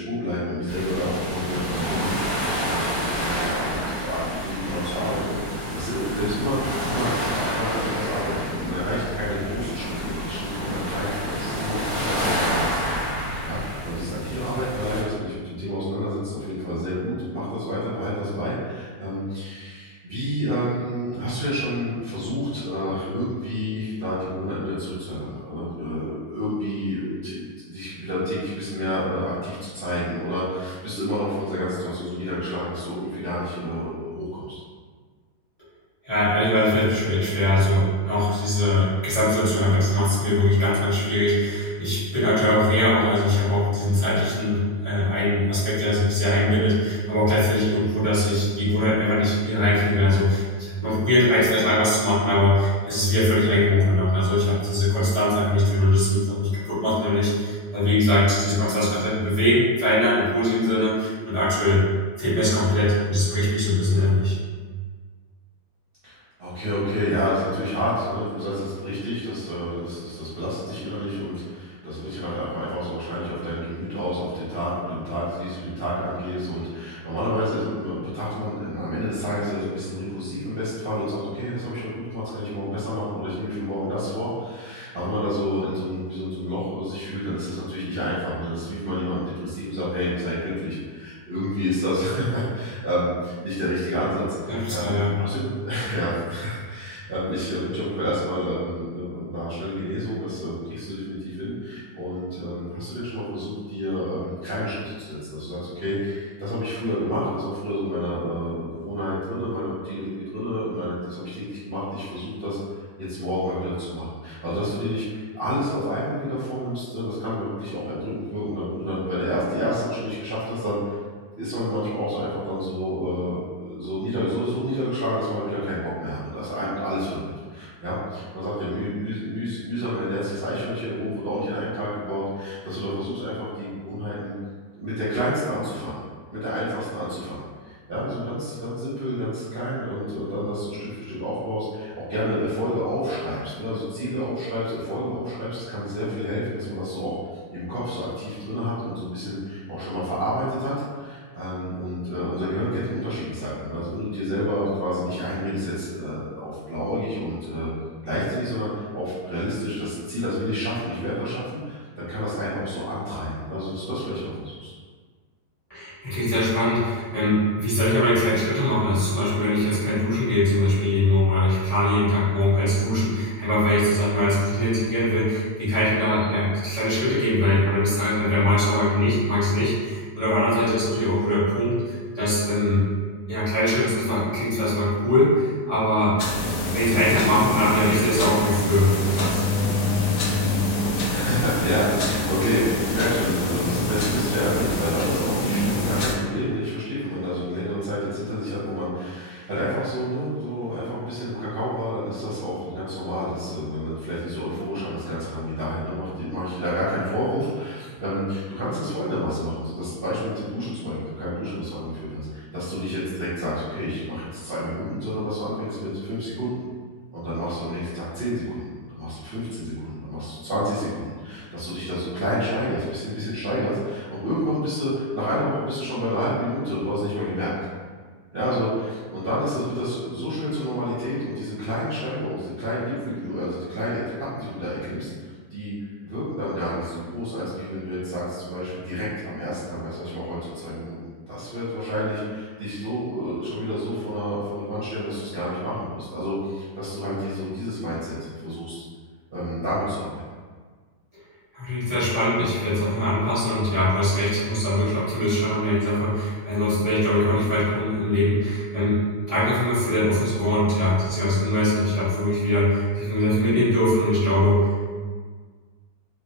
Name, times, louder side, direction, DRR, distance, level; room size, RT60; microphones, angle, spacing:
voice 1, 0.0-13.0 13.4-34.5 66.0-121.0 121.4-134.3 134.7-136.0 136.3-157.7 158.0-164.7 191.0-216.5 217.1-227.5 228.3-235.1 235.5-235.7 236.0-241.0 241.3-248.8 249.3-250.2, equal, 40° right, -12 dB, 0.9 m, -29 dB
sound 1, 0.7-15.0, equal, ahead, 0.8 m, -29 dB
voice 2, 36.0-61.8 62.2-64.3 94.5-95.1 165.7-182.8 183.3-186.2 186.7-189.4 251.5-264.8, left 1 dB, 25° left, -13 dB, 1.3 m, -21 dB
sound 2, 186.2-196.1, left 2 dB, 85° left, 1.2 m, -25 dB
3.2 x 2.9 x 2.7 m, 1.5 s
omnidirectional pair, 1.8 m